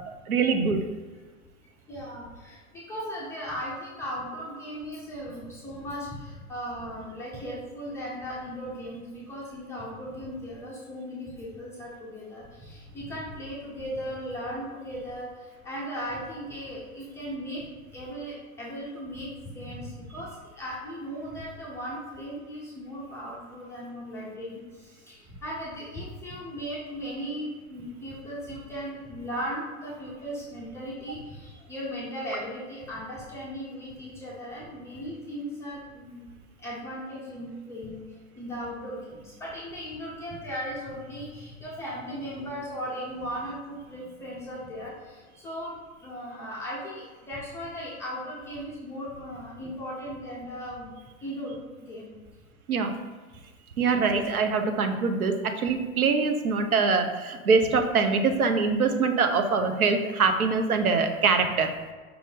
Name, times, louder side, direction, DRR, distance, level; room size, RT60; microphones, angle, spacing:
voice 1, 0.3-0.9 52.7-53.0 53.8-61.7, right 4 dB, 85° right, 6 dB, 0.6 m, -24 dB
voice 2, 1.9-17.6 17.9-36.2 36.6-38.1 38.4-45.8 46.0-52.1, equal, 5° left, -6 dB, 0.3 m, -37 dB
4.6 x 2.5 x 3.5 m, 1.4 s
figure-of-eight pair, 100°, 43 cm